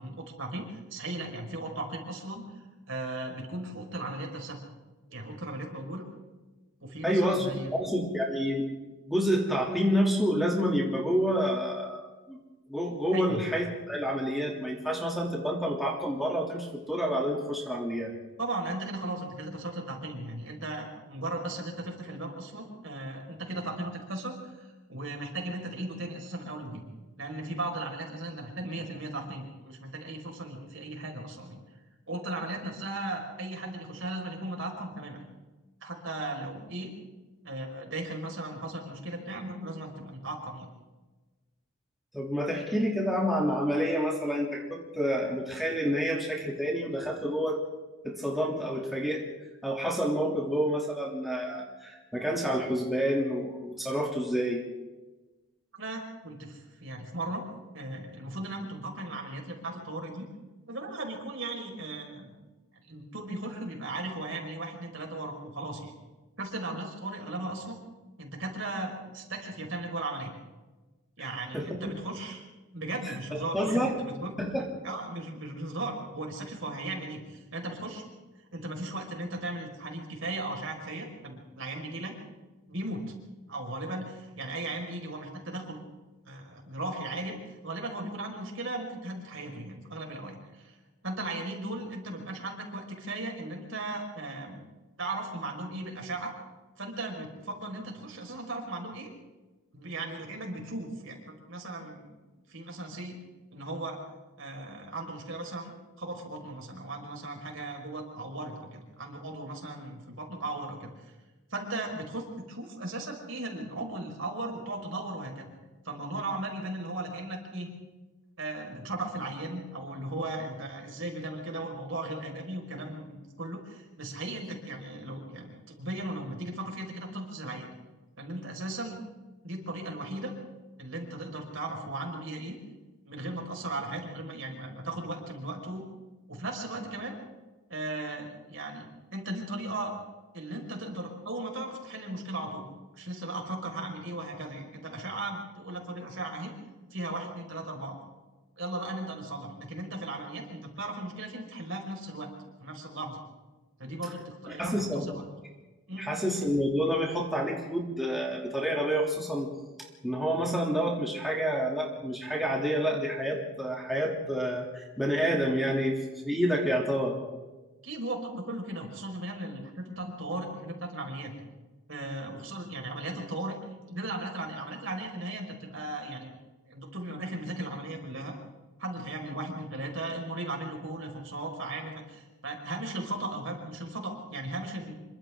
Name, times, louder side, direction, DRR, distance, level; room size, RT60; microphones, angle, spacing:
voice 1, 0.0-4.6 5.1-6.0 6.8-7.7 13.1-13.4 18.4-26.8 27.2-31.6 32.1-35.2 35.8-36.9 37.4-40.7 55.8-57.4 57.7-60.3 60.7-62.3 62.9-65.9 66.4-67.8 68.2-70.3 71.2-72.4 72.7-74.3 74.8-78.0 78.5-82.1 82.7-83.0 83.5-85.8 86.3-90.7 91.0-94.6 95.0-96.3 96.8-99.1 99.7-102.1 102.5-103.2 103.5-104.0 104.4-105.7 106.0-111.1 111.5-115.5 115.8-117.7 118.4-127.7 128.2-129.0 129.4-130.3 130.8-132.6 133.1-135.8 136.3-137.1 137.7-139.9 140.3-142.6 143.0-146.5 146.9-148.0 148.6-152.3 152.6-153.2 153.8-155.2 155.9-156.2 167.8-171.3 171.9-173.6 173.9-176.3 176.7-178.3 178.8-184.9, right 2 dB, 65° right, 1 dB, 5.7 m, -37 dB
voice 2, 7.0-8.6 9.1-12.4 12.7-18.1 42.1-47.6 48.0-49.2 49.6-54.6 71.2-71.3 71.5-71.9 73.0-73.9 74.4-74.7 154.6-155.1 156.0-159.5 160.0-167.2, equal, ahead, -3 dB, 3.0 m, -29 dB
27.0 x 24.5 x 3.9 m, 1.2 s
head